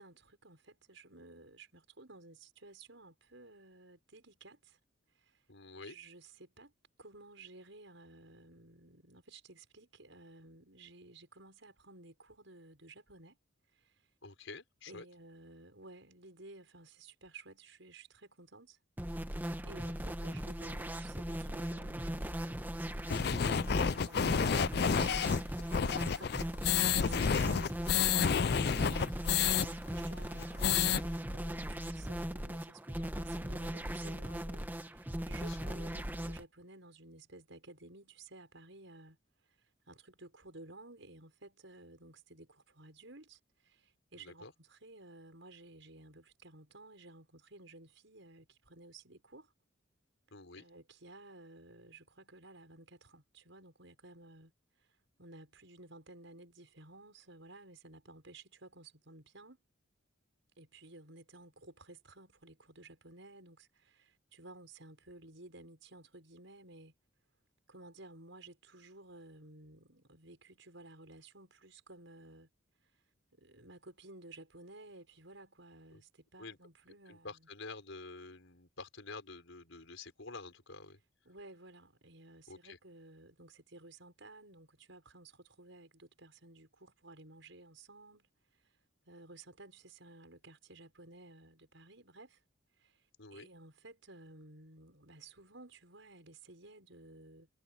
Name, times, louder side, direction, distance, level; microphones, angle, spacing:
voice 1, 0.0-4.8 5.1-5.4 5.7-6.7 7.0-13.4 13.7-14.0 14.9-18.8 19.6-22.8 23.1-26.4 26.7-39.2 39.4-49.5 50.6-54.5 54.8-59.6 60.6-66.9 67.7-72.5 73.3-77.5 81.2-88.3 88.6-88.7 89.1-92.4 92.8-93.0 93.3-97.5, right 2 dB, 70° right, 5.9 m, -55 dB
voice 2, 5.5-6.0 14.2-15.0 35.4-35.6 44.1-44.5 50.3-50.7 75.9-76.0 76.4-76.6 77.1-81.0 82.5-82.8 93.2-93.5, left 3 dB, 75° left, 5.1 m, -48 dB
sound 1, 19.0-36.4, equal, 10° right, 1.1 m, -39 dB
sound 2, 23.1-29.7 30.0-30.1 30.4-31.0, left 7 dB, 50° left, 0.4 m, -30 dB
head